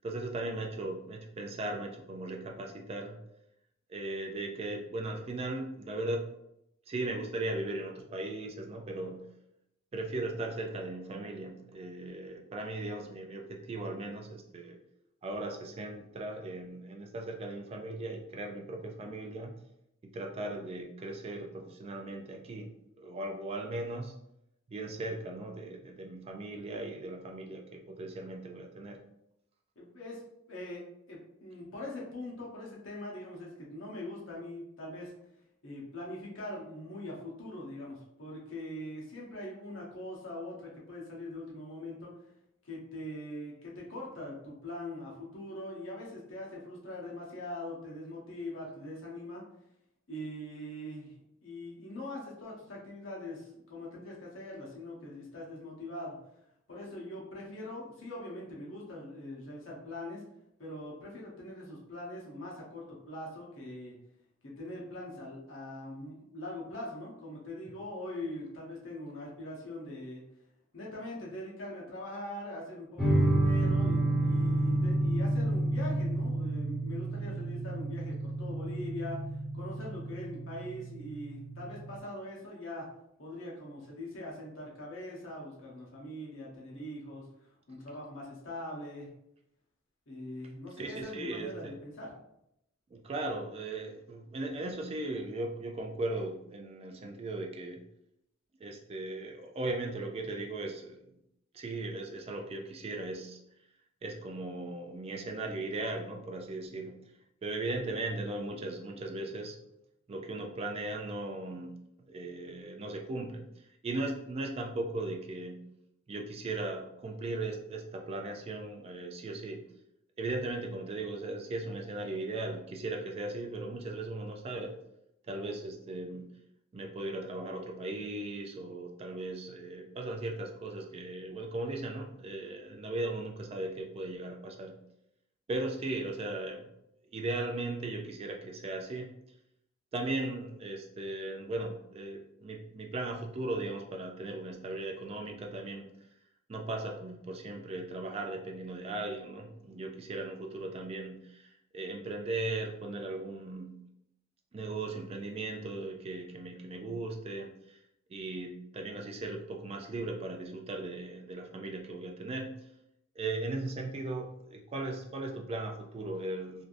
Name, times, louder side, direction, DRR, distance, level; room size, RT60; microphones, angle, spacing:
voice 1, 0.0-3.2 3.9-6.3 6.9-9.3 9.9-14.8 15.2-19.6 20.0-22.7 23.0-24.1 24.7-29.0 90.8-91.7 92.9-97.8 98.6-101.1 101.5-103.4 104.0-107.0 107.4-109.6 110.1-111.8 112.1-115.6 116.1-119.6 120.2-124.8 125.3-126.3 126.7-134.8 135.5-136.7 137.1-139.1 139.9-145.9 146.5-153.8 154.5-157.8 158.1-162.5 163.2-166.6, right 2 dB, 30° right, 2 dB, 0.3 m, -37 dB
voice 2, 29.8-30.2 30.5-35.1 35.6-42.1 42.6-49.4 50.1-51.2 51.4-56.2 56.7-60.2 60.6-63.9 64.6-70.2 70.7-79.2 79.5-82.9 83.2-89.1 90.1-92.1, left 1 dB, 75° left, -4 dB, 0.9 m, -42 dB
sound 1, 73.0-82.0, right 1 dB, ahead, 0.7 m, -30 dB
3.2 x 2.5 x 2.5 m, 0.80 s
head